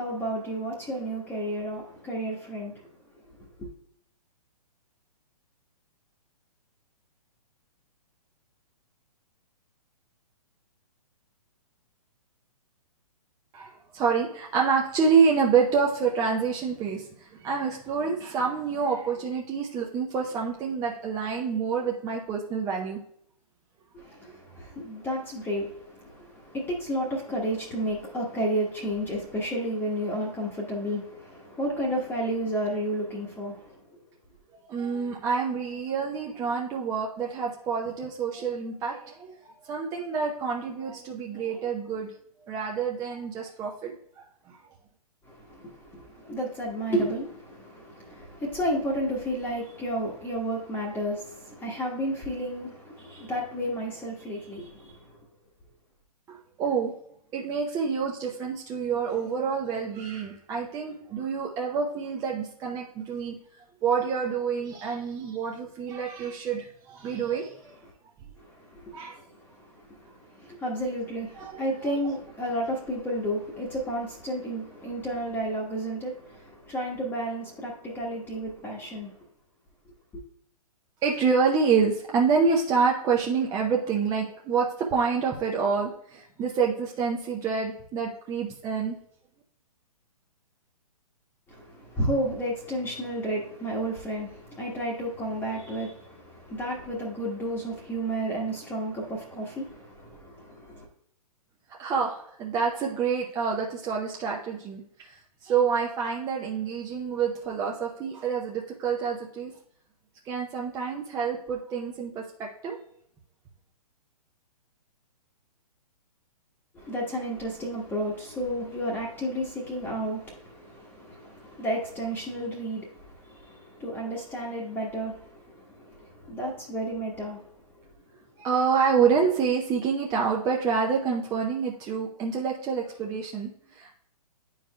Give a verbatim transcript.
How about you? What's your new career or career friend? Sorry, I'm actually in a bit of a transition phase. I'm exploring some new opportunities, looking for something that align more with my personal value. That's brave. It takes a lot of courage to make a career change, especially when you are comfortable. What kind of values are you looking for? Mm, I'm really drawn to work that has positive social impact, something that contributes to be greater good rather than just profit. That's admirable. It's so important to feel like your, your work matters. I have been feeling that way myself lately. Oh, it makes a huge difference to your overall well being. I think, do you ever feel that disconnect between what you're doing and what you feel like you should be doing? Absolutely. I think a lot of people do. It's a constant in- internal dialogue, isn't it? Trying to balance practicality with passion. It really is. And then you start questioning everything like, what's the point of it all? This existential dread that creeps in. Oh, the extensional dread, my old friend. I try to combat with that with a good dose of humor and a strong cup of coffee. Ha, that's a great, uh, that's a solid strategy. So I find that engaging with philosophy, as difficult as it is, can sometimes help put things in perspective. That's an interesting approach. So you are actively seeking out the extensional read to understand it better. That's very meta. Uh, I wouldn't say seeking it out, but rather confirming it through intellectual exploration.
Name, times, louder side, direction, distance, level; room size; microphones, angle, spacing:
voice 1, 0.0-2.9 3.4-3.7 23.9-33.8 45.2-55.2 67.0-67.1 68.4-79.2 80.1-80.2 91.5-100.9 116.7-127.5, equal, 10° left, 1.2 m, -32 dB
voice 2, 13.5-23.0 34.7-42.1 42.5-44.6 56.3-56.9 57.3-63.4 63.8-67.7 68.9-69.2 71.4-71.9 81.0-89.0 101.8-109.5 110.2-112.8 128.4-134.0, right 5 dB, 15° right, 0.6 m, -27 dB
9.8 x 4.8 x 2.2 m
figure-of-eight pair, 125°, 20 cm